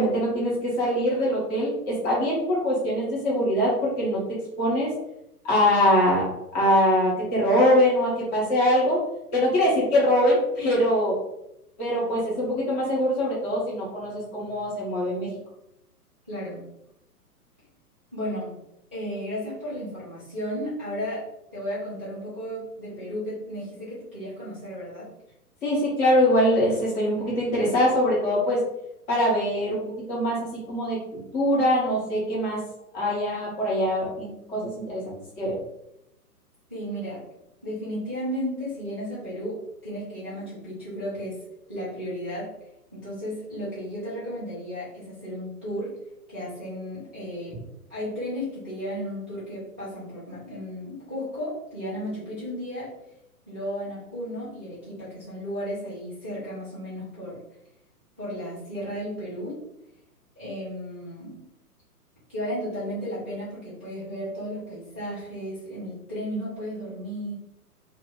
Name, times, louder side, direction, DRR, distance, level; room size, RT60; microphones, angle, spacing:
voice 1, 0.0-4.2 4.6-4.9 5.4-6.2 6.5-9.0 9.3-11.2 11.8-15.3 25.6-28.6 29.1-30.4 30.7-32.6 32.9-35.5, equal, 15° left, -6 dB, 0.8 m, -23 dB
voice 2, 16.3-16.6 18.1-18.6 18.9-21.2 21.5-25.1 36.7-37.2 37.6-41.3 41.7-42.5 42.9-45.9 46.3-47.6 47.9-52.9 53.5-57.4 58.2-59.6 60.4-61.4 62.3-67.3, equal, 10° right, -14 dB, 0.3 m, -34 dB
2.6 x 2.0 x 3.7 m, 0.83 s
figure-of-eight pair, 115°, 46 cm